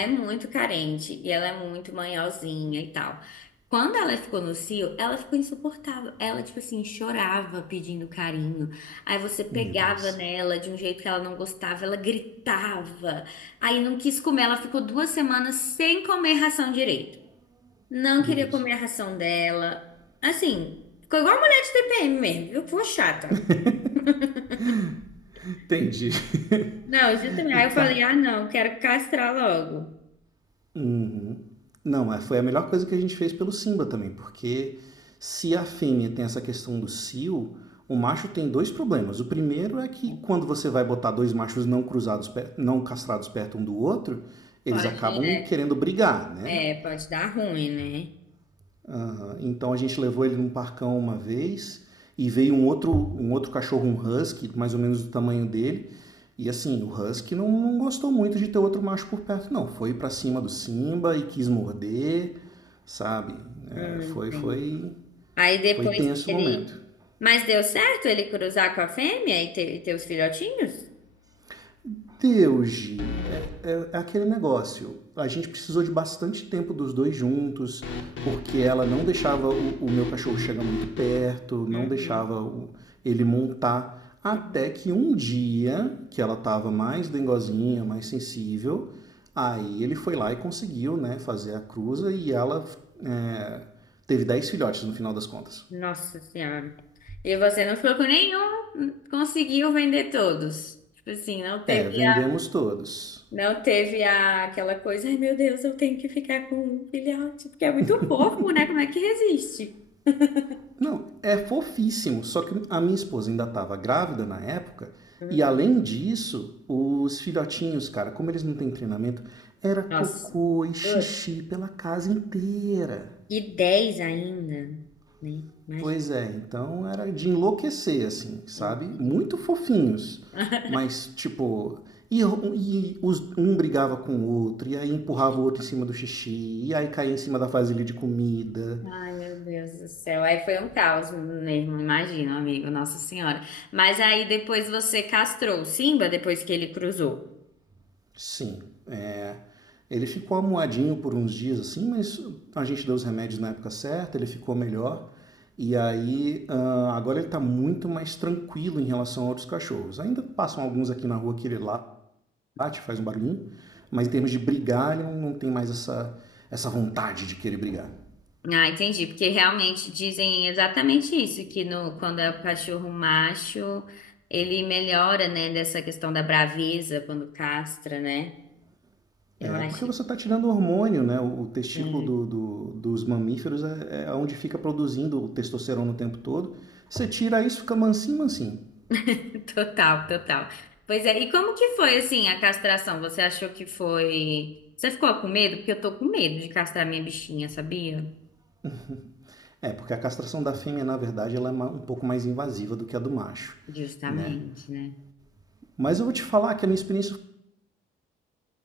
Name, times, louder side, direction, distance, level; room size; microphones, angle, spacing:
voice 1, 0.0-17.1 17.9-19.8 20.2-20.7 21.1-23.3 24.2-24.7 26.9-29.9 40.1-40.2 44.7-45.4 46.5-48.1 63.8-64.6 65.4-66.0 66.3-66.6 67.2-70.8 81.7-82.2 84.5-84.7 95.7-96.7 97.2-100.7 101.1-102.2 103.3-107.3 107.6-109.7 110.1-110.6 115.2-115.5 119.9-120.1 120.8-121.1 123.3-124.8 125.2-125.9 128.6-128.7 129.0-129.2 130.4-130.8 135.1-135.2 138.8-147.2 168.4-178.3 179.4-179.8 181.7-182.1 188.9-194.5 194.8-198.1 203.7-204.9, left 7 dB, 45° left, 0.5 m, -25 dB
voice 2, 9.5-10.1 18.2-18.6 23.3-24.0 24.6-25.0 25.3-26.8 27.1-28.0 30.7-31.4 31.8-37.5 37.9-46.7 48.9-62.6 62.9-65.0 65.8-66.8 71.5-82.7 83.0-89.0 89.4-93.6 94.1-95.6 101.7-103.2 107.8-108.7 110.8-114.9 115.3-123.1 125.8-130.4 130.7-139.4 148.1-155.1 155.6-161.8 162.6-168.0 179.4-188.6 198.6-199.0 199.3-203.6 204.1-204.4 205.8-207.2, right 3 dB, 20° right, 0.4 m, -27 dB
sound 1, 69.9-70.3 70.7-70.8 73.0-73.5 77.8-81.2, left 3 dB, 70° left, 0.9 m, -31 dB
5.6 x 5.2 x 5.7 m
cardioid pair, 90°, 20 cm